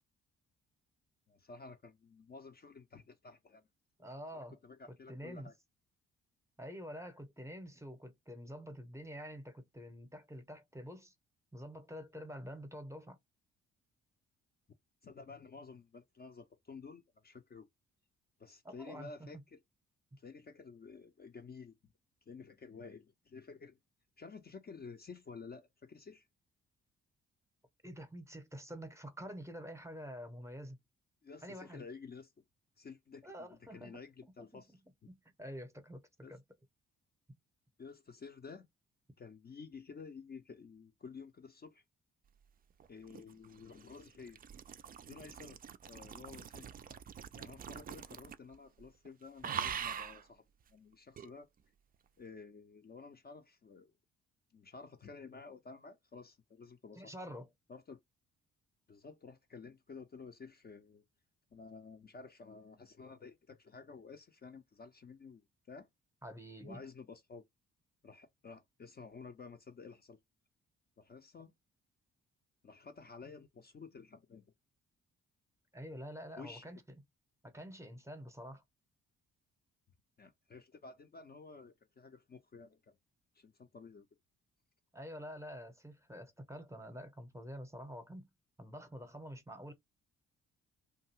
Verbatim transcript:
الصراحة أنا كان معظم شغلي من تحت لتحت يعني. الصراحة اه كنت باجي أحكي كنت لك كل حاجة. نمس. ايوه، لا كنت نمس وكنت مظبط الدنيا، يعني انت كنت من تحت لتحت، بص، مظبط تلات ارباع البنات بتوع الدفعه. تصدق بقى إن معظم البنات اللي أنا ظبطتهم دول أنا مش فاكرهم، بس اه تلاقيني طبعا. بقى فاكر. تلاقيني فاكر جميل، تلاقيني فاكر وائل، تلاقيني فاكر. مش عارف أنت فاكر سيف ولا لأ؟ فاكر سيف؟ ايه ده؟ مين سيف ده؟ استنى فكرني كده باي حاجه مميزه. يا اسطى انهي سيف واحد؟ العجل يا اسطى. سيف ده كان آه. ده كان العجل بتاع الفصل. ايوه افتكرت يا اسطى، افتكرت. يا اسطى سيف ده كان بيجي كده، يجي ك- كل يوم كده الصبح، إيه، يروح مرازي فيا بدون اي سبب. فاللي هو خلاص، يعني انا في مره كده قررت ان انا خلاص سيف ده انا لازم ابقى صاحبه، يعني الشخص ده. إيه، لو انا مش عارف مش عارف اتخانق معاه او اتعامل معاه، خلاص انت لازم تبقى في صاحبي. شره. رحت بالظبط، رحت كلمته كده قلت له يا سيف، إيه، انا مش عارف، انا حاسس ان انا ضايقتك في حاجه واسف يعني، ما تزعلش مني وبتاع، حبيبي. وعايز نبقى اصحاب. راح راح لسه عمرك بقى ما تصدق ايه اللي حصل. راح لسه راح فتح عليا ماسوره الحمام ايوه، لا لا لا، في هو ما وشي كانش كده. ما كانش انسان بصراحه. يعني عرفت بعدين بقى ان هو كان في حاجه في مخه، يعني كان مش انسان طبيعي وكده. ايوه، لا لا، سيف افتكرت انا، لا كان فظيع بصراحه، هو كان كان ضخم ضخامه مش معقول.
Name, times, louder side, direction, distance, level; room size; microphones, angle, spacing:
voice 1, 1.3-3.7 4.3-5.5 15.0-17.7 18.4-19.6 20.2-21.9 22.3-23.8 24.2-26.3 31.2-32.4 32.8-34.7 35.0-35.1 36.2-36.3 37.8-38.7 39.2-41.8 42.9-44.4 45.1-45.6 45.9-46.7 47.4-50.4 50.7-51.5 52.2-53.9 54.5-57.1 57.7-58.0 58.9-61.0 61.5-65.9 66.6-67.4 68.0-70.2 71.0-71.5 72.6-74.5 76.4-76.7 80.2-83.0 83.3-84.1, left 4 dB, 30° left, 0.6 m, -52 dB
voice 2, 4.0-4.6 5.1-5.5 6.6-11.1 11.5-13.2 18.6-19.3 27.8-30.8 31.4-31.8 33.2-34.6 35.1-36.4 56.9-57.5 66.2-66.8 75.7-77.0 77.4-78.6 84.9-88.3 88.6-89.7, equal, 10° right, 0.8 m, -47 dB
sound 1, 42.8-48.5 48.8-49.1 49.4-50.2 51.2-51.3, right 8 dB, 25° right, 0.4 m, -43 dB
2.6 x 2.3 x 3.0 m
hypercardioid pair, 40°, 33 cm